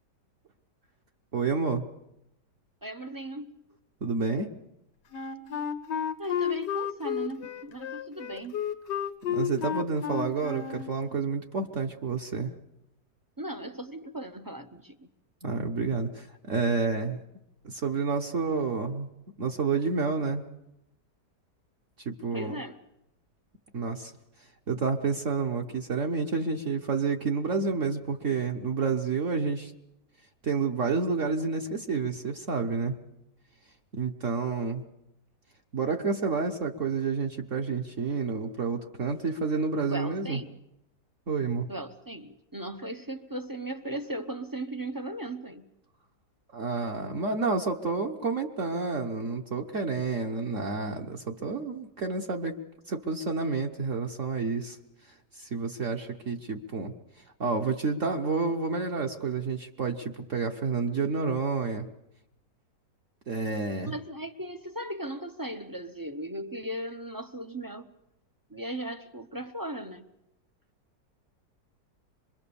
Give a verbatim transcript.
Oi, amor. Oi, amorzinho. Tudo bem? Ah, eu tô bem cansada, né? Mas tá tudo bem. Você tá podendo falar agora? Eu quero falar uma coisa muito importante com você. Não, eu tô sempre podendo falar contigo. Ah, obrigado. É, sobre nosso nossa lua de mel, né? Pois é. Tipo, nossa, eu tava pensando, amor, que seriamente a gente fazer aqui no Brasil mesmo, porque no Brasil a gente tem lu- vários lugares inesquecíveis, você sabe, né? Então, bora cancelar essa coisa de a gente ir pra Argentina ou pra outro canto e fazer no Brasil Well, mesmo? sim. Oi, amor. Well, sim. Não foi isso que você me ofereceu quando você me pediu em casamento, hein? Ah, mas não, eu só tô comentando, não tô querendo nada, só tô querendo saber seu posicionamento em relação a isso. Se você acha que, tipo, ó, vou te dar, vou, vou melhorar as coisas. A gente pode, tipo, pegar Fernando de Noronha. Mas É, é que você sabe que eu nunca saí do Brasil e eu queria, no nosso lua de mel, viajar, tipo, pra fora, né?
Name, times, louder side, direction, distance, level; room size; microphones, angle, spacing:
voice 1, 1.3-1.8 4.0-4.5 9.3-12.5 15.4-17.2 17.6-19.1 19.4-20.4 22.0-22.6 23.7-24.1 24.7-29.7 30.4-33.0 33.9-34.8 35.7-40.4 41.3-41.7 46.5-52.6 52.9-54.8 55.3-56.9 57.4-61.9 63.3-63.9, right 4 dB, 50° right, 1.4 m, -29 dB
voice 2, 2.8-3.6 6.2-8.6 13.4-15.1 22.2-22.8 39.9-40.6 41.7-45.7 63.9-67.9 68.5-70.1, right 1 dB, 20° right, 0.6 m, -37 dB
Wind instrument woodwind instrument, 5.1-11.0, left 9 dB, 80° left, 1.7 m, -32 dB
25.0 x 22.5 x 7.0 m
omnidirectional pair, 1.8 m